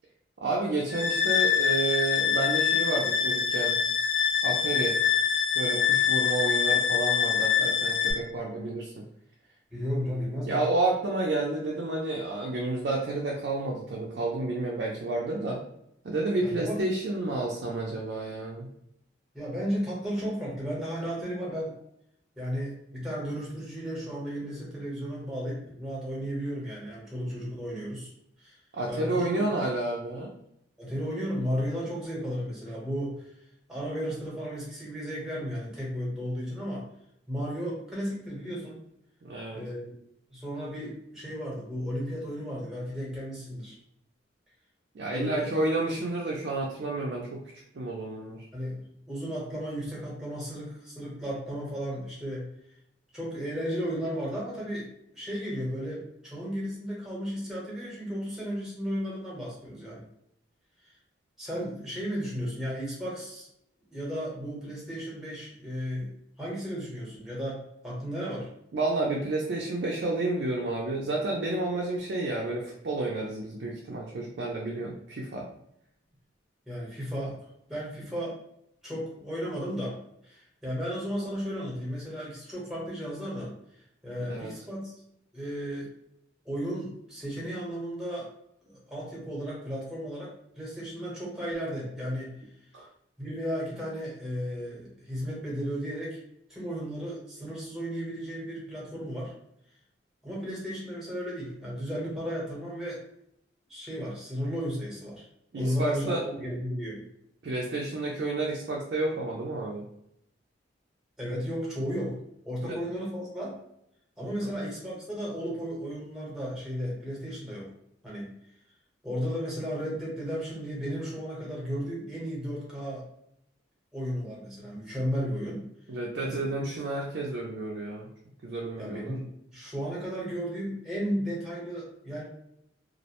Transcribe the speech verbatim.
Abi geçen işte eee bende şey vardı çocukken. Atari. Böyle kuş vurma oyunları falan vardı. Hatta bir tane köpek vardı bilirsin. Biliyorum canım, bilmez Ya miyim? o aklıma geldi dedim hani aa, günümüzde Atari de kalmadı tabii. Kaldı mı bilmiyorum belki vardır da. Ha, dedim bir Bende var. PlayStation mı alsam acaba ya? Ya bence tatları çok farklı. Bende hala Atari var. Ben yani bir tane dönüştürücüyle şu anda yeni nesil televizyona bağlayıp rahat oynayabiliyorum yani. Hem çoluk çocukla da oynuyoruz. Atari Gayet oynuyorsun güzel. hala abi ha? Atari oynuyorum. Mario'dan çok zevk alırım mesela. Bu araba yarışları falan eskisi gibi zevk vermiyor yani, tek boyutlu olduğu için, ama Mario klasiktir biliyorsun. Evet. Ee, Sonra bir şey vardı. Bu olimpiyat oyunu vardı. Belki denk gelmişsindir. Ya illa ki Böyle oynamışımdır da şu an hatırlamıyorum. Ben çok küçüktüm o zamanlar. hani uzun atlama, yüksek atlama, sırık, sırıkla atlama falan, işte çok eğlenceli oyunlar vardı, ama tabii şey geliyor, böyle çağın gerisinde kalmış hissiyatı veriyor, çünkü otuz sene öncesinin oyunlarından bahsediyoruz yani. Sen şey mi düşünüyorsun yani, Xbox ya da bu PlayStation beş, e, hangisini düşünüyorsun, ya da aklında ne var? Vallahi bir PlayStation beş alayım diyorum abi. Zaten benim amacım şey ya böyle futbol oynarız biz büyük ihtimal çocuklarla biliyorsun. FIFA. Yani FIFA, ben FIFA çok oynamadım da, yani ben o zaman sana şöyle anlatayım. Mesela ikisi çok farklı cihazlar da, e, Evet. Xbox e, oyun seçeneği anlamında, altyapı olarak, platform olarak PlayStation'dan çok daha ileride. Yani bir veya iki tane e, hizmet bedeli ödeyerek tüm oyunları sınırsız oynayabileceğin bir platformu var. Ama PlayStation'da mesela öyle değil. Yani düzenli para yatırman ve şey var, sınırlı oyun sayısı var. O zaman Xbox'ta oynaman gerekiyor. PlayStation'daki oyunlar Xbox'ta yok ama değil mi abi? Evet, yok, çoğu yok. Ortak De- oyunları fazla. Ama mesela Xbox'ta da olup oy- oyunlar da şeyde, PlayStation'da yok. Hani orada da mesela Red Dead Redemption diye benim şu ana kadar gördüğüm en iyi dört K oyunu var mesela. Mükemmel bir oyun. Red Dead Mesela Redemption'ı herkes övüyor ya. Çok güzel bir oyun ya, diyorlar. benim şu ana kadar gördüğüm en detaylı, yani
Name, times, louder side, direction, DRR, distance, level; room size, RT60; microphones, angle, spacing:
voice 1, 0.4-3.8 4.4-5.0 5.6-9.1 10.4-15.6 16.0-18.7 28.7-30.3 39.2-39.6 44.9-47.4 47.7-48.5 68.7-75.5 84.3-84.5 92.7-92.9 105.5-106.2 107.4-109.9 112.6-112.8 114.4-114.5 125.9-128.1 128.4-129.1, right 2 dB, 65° right, -2 dB, 0.4 m, -30 dB
sound 1, 0.9-8.1, left 7 dB, 45° left, 0.8 m, -25 dB
voice 2, 9.7-10.6 16.4-16.8 19.3-21.7 22.4-28.1 28.4-28.6 28.9-29.4 30.8-33.2 33.7-36.8 37.3-38.8 39.5-39.9 40.3-43.8 45.1-45.6 48.5-52.5 53.1-54.9 55.1-60.1 61.4-63.5 63.9-66.1 66.4-68.5 76.7-77.4 77.7-78.4 78.8-79.9 80.2-83.5 84.0-84.9 85.3-85.9 86.4-88.3 88.6-92.4 93.2-96.2 96.5-99.3 100.2-103.0 103.7-105.2 105.6-107.0 111.2-112.2 112.4-113.5 114.2-117.7 118.0-118.3 119.0-123.0 123.9-125.7 126.2-126.5 128.8-132.2, equal, 5° right, -6 dB, 0.9 m, -34 dB
2.4 x 2.0 x 2.8 m, 0.75 s
head